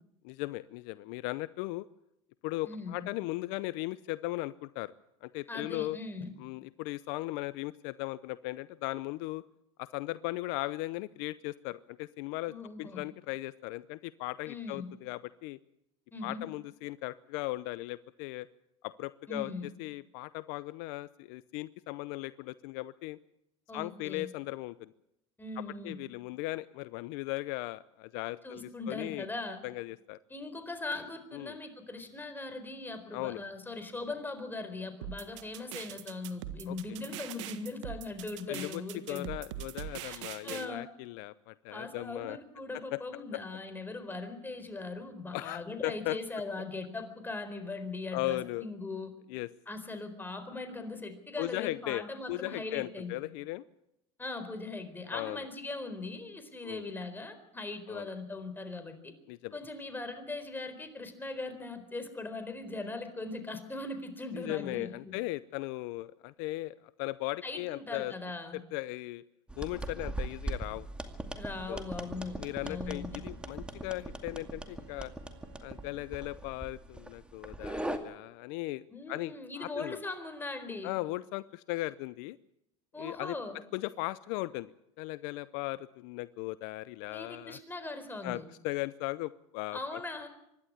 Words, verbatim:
నిజమే. నిజమే. మీరన్నట్టు ఇప్పుడు ఒక హ్మ్. పాటని ముందుగానే రీమిక్స్ చేద్దామని అనుకుంటారు. అంటే అదే. తెలుగులో హ్మ్. హ్మ్. ఇప్పుడు ఈ సాంగ్‌ని మనం రీమిక్స్ చేద్దాం అనుకున్నప్పుడు ఏంటంటే, దాని ముందు ఆ సందర్భాన్ని గూడా ఆ విధంగానే క్రియేట్ చేస్తారు. అంటే సినిమాలో ఓహో! చొప్పించడానికి ట్రై జేస్తారు. ఎందుకంటే ఈ పాట హిట్ హ్మ్. అవుతుంది గాబట్టి, ఈ హుహు. పాట ముందు సీన్ కరెక్ట్‌గా ఉండాలి. లేకపోతే అబ్రప్ట్‌గా హ్మ్. వచ్చేసి పాట బాగున్నా సీ సీన్‌కి సంబంధం లేకుండా వచ్చింది గాబట్టి, సాంగ్ ఓకే. ఫెయిల్ అయ్యే సందర్భం ఉంటుంది. హ్మ్. కాబట్టి హ్మ్. వీళ్ళు ముందుగానే మరి అన్ని విధాలుగా జాగ్రత్తలు తీసుకొని చూసుకుంటారు కదా! ఖచ్చితంగా జేస్తారు. ఇంకొక సాంగ్ గుర్తుందా హ్మ్. మీకు 'కృష్ణ' గారిది అప్పుడు బ అవును. ఆహ్, సారీ 'శోభన్ బాబు' గారిది అప్పుడు బాగా ఫేమస్ అయిన song bin okay. బిందెల song బిందెల song అంటూ ఉంటారు కదా! పెళ్ళికొచ్చి గోర ఊరికెళ్ళి. గోదారమ్మ ఆ! ఎల్లాకిల్ల ఆ పటాదమ్మ. సాంగుని కూడా పాపం ఆయనెవరు 'వరుణ్ తేజ్' గారు బాగా ట్రై చేశారు. ఆ గెటప్ కానివ్వండి, ఆ అవును. Dressing yes. అసలు పాపం ఆయనకంత సెట్ 'పూజ కాలేదు గానీ హెగ్డే'. పాట 'పూజ మాత్రం హెగ్డే' హైలైట్ అనుకుంటా అయింది. కదా హీరోయిన్? ఆ! 'పూజ హెగ్డే' ఆమె అవును. మంచిగే ఉంది. హ్మ్. శ్రీదేవిలాగా హైట్ అవును. అదంతా ఉంటారు గాబట్టి. నిజమే. కొంచెం ఈ 'వరుణ్ తేజ్' గారికి 'కృష్ణ' గారిని మ్యాప్ చేసుకోవడం అనేది జనాలకి కొంచెం కష్టం అనిపిచ్చుంటది నాకు నిజమే. తెలిసి. అంటే తను అంటే తన బాడీకి హైట్ అంత ఉంటారు కదా! సెట్ సెట్ ఈ మూవ్‌మెంట్స్ అన్నీ అంత ఈజీగా రావు. సో, రావు. అవును. మీరన్నట్టు అవును. ఇది మంచిగా హిట్ అయిందేంటంటే ఇంకా ఆహ్, 'గలగల పారుతున్న గోదారిలా' అని అని హ్మ్. ఇది ఓల్డ్ పాతది. సాంగ్ ఉందా అండి? ఆ! Old song Krishna గారిదుంది. ఈ అది ఓహో! అది కొంచెం ఫాస్ట్‌గా ఉంటుంది. 'గలగల పారుతున్న గోదారిలా' ఏది 'కృష్ణ' గారి ఆ! సాంగు. కృష్ణ గారి సాంగ్ ఆహ్, ఫాస్ట్ అవునా?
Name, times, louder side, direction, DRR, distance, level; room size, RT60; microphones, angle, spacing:
voice 1, 0.2-1.9 2.4-4.9 5.2-6.0 6.4-9.4 9.8-15.6 16.2-18.5 18.8-19.5 19.8-23.2 23.7-24.9 25.8-29.3 29.6-30.2 31.3-31.6 33.1-33.4 36.7-36.8 38.5-42.4 42.9-43.0 43.3-43.4 45.3-46.2 48.1-48.7 49.3-49.5 51.4-53.6 55.1-55.5 56.6-56.9 57.9-58.1 59.3-59.6 64.3-68.1 68.7-69.2 69.6-70.9 71.7-71.8 72.3-75.1 75.6-80.0 80.8-82.4 83.0-83.3 83.7-87.6 88.2-90.0, left 19 dB, 70° left, 16 dB, 0.7 m, -37 dB
voice 2, 2.6-3.1 5.5-6.3 12.5-13.0 14.5-14.9 16.1-16.5 19.3-19.7 23.7-24.3 25.4-25.9 28.4-29.6 30.3-39.3 40.0-40.9 41.7-49.1 49.7-53.2 54.2-59.1 59.5-65.1 67.4-68.6 71.4-72.4 72.6-73.2 78.9-80.9 82.9-83.5 87.1-88.4 89.7-90.3, left 3 dB, 15° left, 8 dB, 4.2 m, -40 dB
sound 1, 35.0-40.6, right 13 dB, 80° right, 1.7 m, -42 dB
sound 2, 69.5-78.0, right 1 dB, 5° right, 2.3 m, -40 dB
Bowed string instrument, 72.7-76.5, right 9 dB, 65° right, 4.0 m, -61 dB
25.5 x 11.5 x 9.8 m, 0.84 s
supercardioid pair, 95°, 15 cm